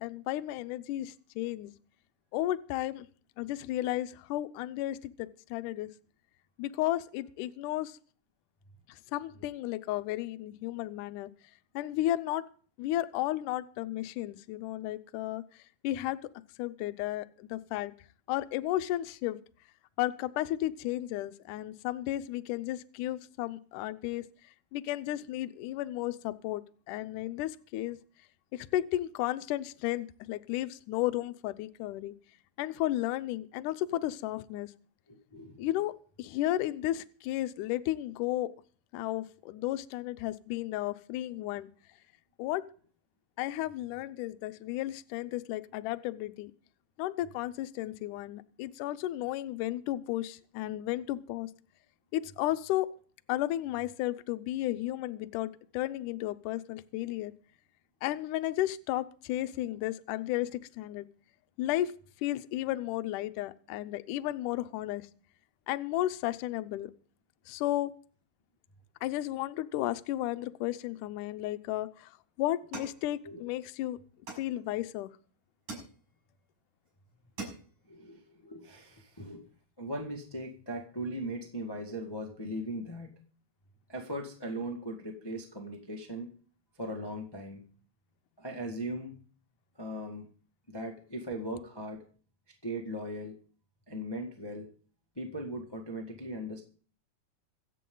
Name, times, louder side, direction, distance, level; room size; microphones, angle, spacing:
voice 1, 0.0-1.7 2.3-3.1 3.4-5.9 6.6-8.0 8.9-11.3 11.7-12.4 12.8-15.4 15.8-16.2 16.6-17.9 18.3-19.4 20.0-24.3 24.7-26.6 26.9-28.0 28.5-32.1 32.6-34.7 35.6-38.5 38.9-41.7 42.4-42.6 43.4-46.5 47.0-51.5 52.1-52.9 53.3-57.3 58.0-61.1 61.6-61.9 62.2-65.1 65.7-66.9 67.5-67.9 69.0-72.1 72.4-74.0 74.4-75.1, left 15 dB, 75° left, 2.0 m, -33 dB
voice 2, 35.1-35.7 73.2-73.4 77.9-79.4 79.8-83.1 83.9-86.3 86.8-87.6 88.4-89.2 89.7-90.3 90.7-92.0 92.6-93.3 93.9-94.7 95.1-96.6, right 1 dB, 30° left, 0.4 m, -39 dB
sound 1, 72.7-73.7 74.3-75.0 75.7-76.4 76.9-77.0 77.2-77.9, right 2 dB, 50° right, 7.6 m, -45 dB
25.0 x 8.4 x 3.9 m
omnidirectional pair, 4.3 m